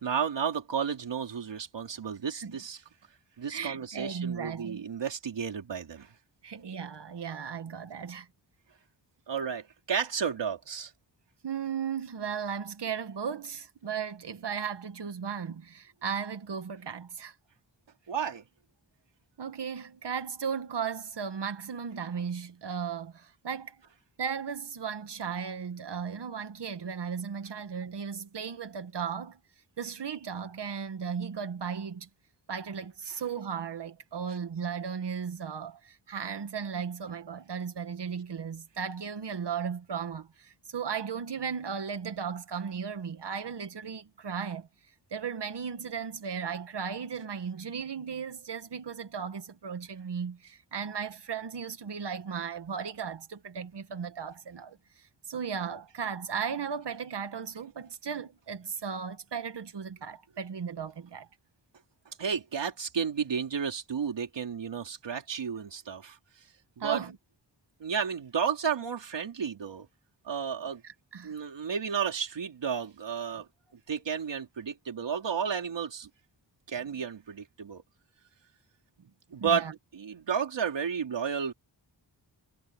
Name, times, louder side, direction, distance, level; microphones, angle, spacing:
voice 1, 0.0-2.8 3.4-6.1 9.3-10.9 18.1-18.4 62.2-66.2 66.8-67.0 67.8-69.9 70.2-70.8 71.2-73.5 73.9-76.1 76.7-77.8 79.3-81.5, right 7 dB, 85° right, 3.1 m, -32 dB
voice 2, 3.5-4.8 6.4-8.3 11.4-17.3 19.4-23.8 24.2-29.4 29.8-32.1 32.5-44.7 45.1-61.3 66.8-67.2 70.8-71.4 79.4-79.7, right 6 dB, 70° right, 2.0 m, -36 dB
wide cardioid pair, 130°, 43 cm